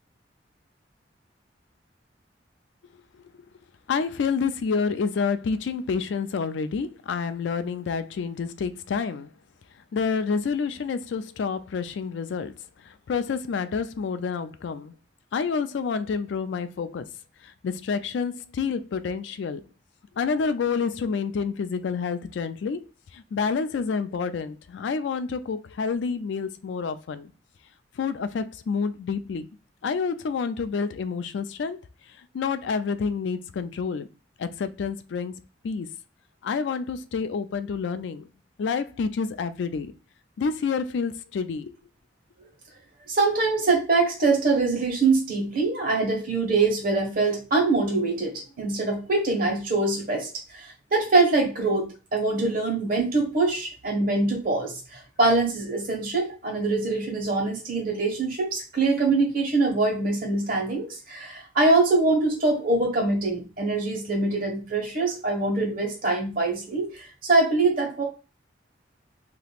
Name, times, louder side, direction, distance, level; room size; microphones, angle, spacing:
voice 1, 3.9-9.3 9.9-14.9 15.3-17.1 17.4-19.6 20.1-22.8 23.1-27.3 27.9-29.5 29.8-31.8 32.1-34.1 34.4-35.4 35.6-35.9 36.4-38.3 38.6-39.9 40.4-41.7, left 5 dB, 75° left, 0.3 m, -28 dB
voice 2, 43.1-51.9 52.1-68.0, right 3 dB, 50° right, 1.3 m, -24 dB
3.4 x 2.9 x 2.3 m
head